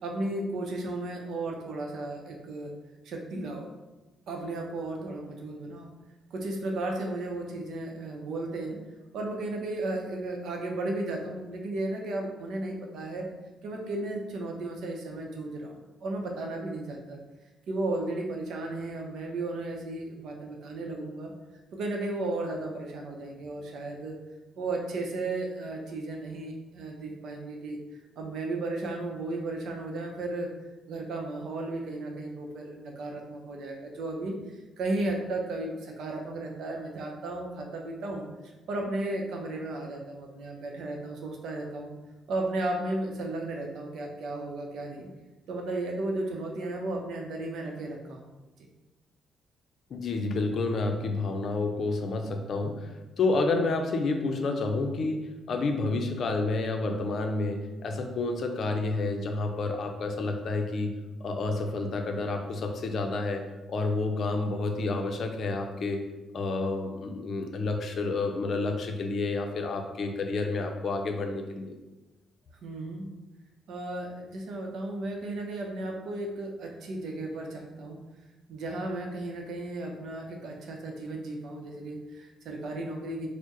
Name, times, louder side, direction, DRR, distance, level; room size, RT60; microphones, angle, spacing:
voice 1, 0.0-2.7 3.0-3.7 4.3-5.9 6.3-8.8 9.1-13.2 13.6-17.2 17.7-21.3 21.7-24.2 24.6-30.5 30.9-38.2 38.7-41.9 42.3-45.1 45.5-48.3 72.6-73.1 73.7-78.0 78.5-83.3, right 2 dB, 75° right, 1 dB, 0.6 m, -34 dB
voice 2, 49.9-63.4 63.7-66.0 66.3-71.8, left 3 dB, 55° left, 4 dB, 0.5 m, -29 dB
4.4 x 2.1 x 3.0 m, 1.1 s
cardioid pair, 90°, 0 cm